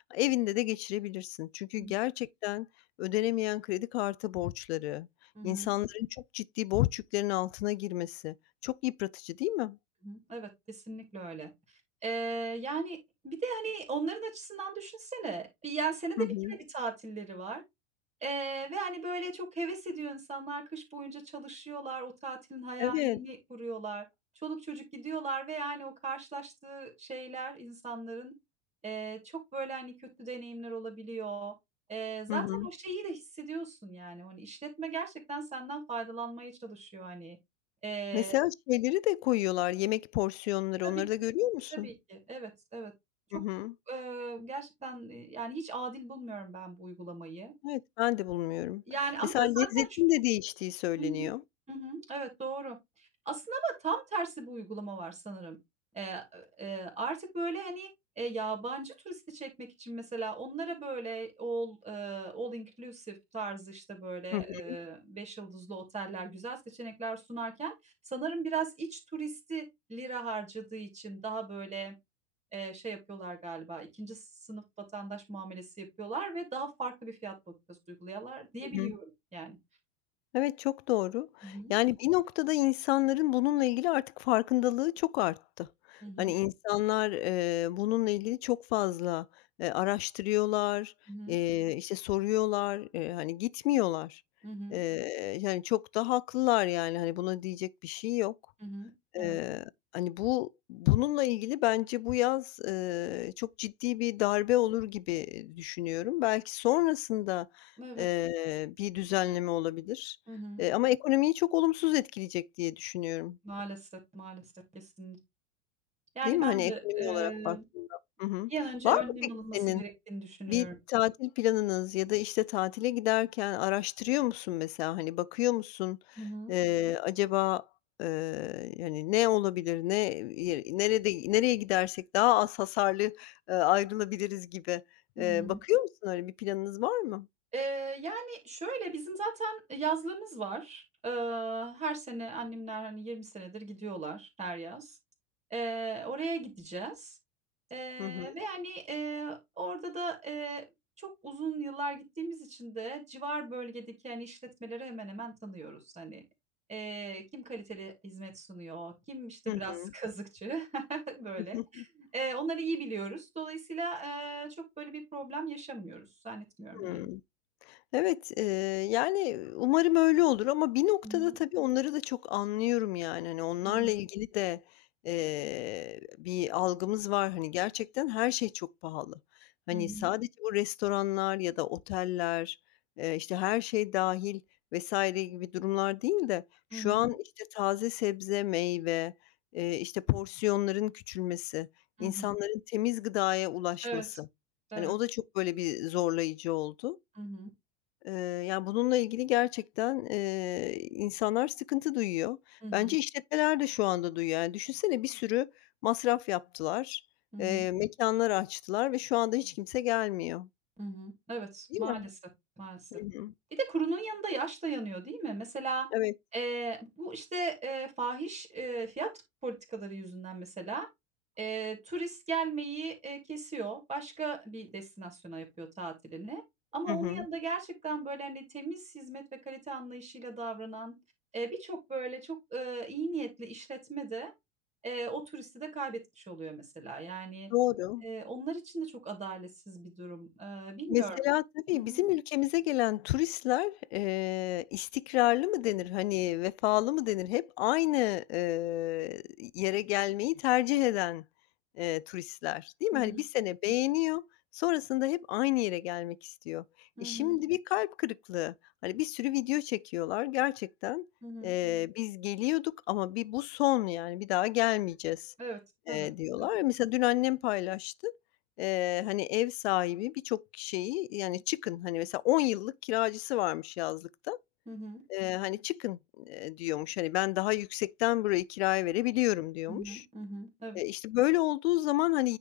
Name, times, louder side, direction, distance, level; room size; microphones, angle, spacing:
voice 1, 0.1-2.7 3.0-5.1 5.4-8.3 8.6-9.8 16.2-16.6 22.8-23.2 32.3-32.7 38.1-41.9 43.3-43.7 47.6-48.8 49.3-51.4 64.3-64.8 78.6-78.9 80.3-89.3 89.6-90.9 91.3-94.2 94.7-98.3 99.1-107.7 108.0-110.2 110.6-113.4 116.2-118.5 118.8-119.0 119.5-119.8 120.5-126.2 126.5-127.6 128.0-134.8 135.2-137.3 148.0-148.3 159.5-159.9 161.5-161.8 166.7-167.2 167.7-174.6 175.0-179.2 179.7-182.5 183.0-184.4 184.7-186.4 186.7-189.1 189.5-191.7 192.0-194.3 194.8-197.0 198.0-202.4 202.7-205.5 205.8-207.0 207.4-210.5 211.7-212.1 212.9-213.3 215.9-216.1 226.9-227.3 237.5-238.0 240.9-251.2 251.8-254.2 254.5-256.6 257.0-258.5 258.8-261.0 261.4-265.3 265.9-268.1 268.6-274.4 275.1-280.0 280.7-282.4, left 18 dB, 60° left, 0.5 m, -30 dB
voice 2, 5.3-5.7 10.0-11.5 12.0-13.0 13.2-17.6 18.2-24.0 24.4-28.3 28.8-31.5 31.9-37.4 37.8-38.4 40.8-41.1 41.7-42.9 43.9-47.5 48.9-49.9 51.0-51.3 51.7-55.6 55.9-57.9 58.2-71.9 72.5-77.3 77.7-79.6 81.4-81.7 86.0-86.3 91.1-91.4 94.4-94.8 98.6-98.9 99.2-99.4 107.8-108.1 110.3-110.6 113.4-114.4 114.7-115.2 116.1-117.6 118.5-120.8 126.2-126.5 135.2-135.6 137.5-145.0 145.5-147.2 147.7-150.7 151.0-156.2 156.7-167.1 171.0-171.4 173.6-173.9 179.7-180.1 186.7-187.1 192.0-192.3 193.8-194.1 194.7-194.9 197.2-197.5 202.6-202.9 207.3-207.7 210.8-212.1 212.6-212.9 213.5-215.9 216.3-219.1 219.4-220.9 221.4-226.4 226.7-231.0 231.3-234.3 234.8-237.5 238.0-241.2 241.7-242.0 252.9-253.2 257.0-257.4 261.2-261.6 265.4-265.6 265.9-266.1 266.4-266.5 274.7-275.0 279.7-280.8, right 3 dB, 20° right, 2.6 m, -38 dB
9.6 x 3.2 x 3.1 m
hypercardioid pair, 90°, 37 cm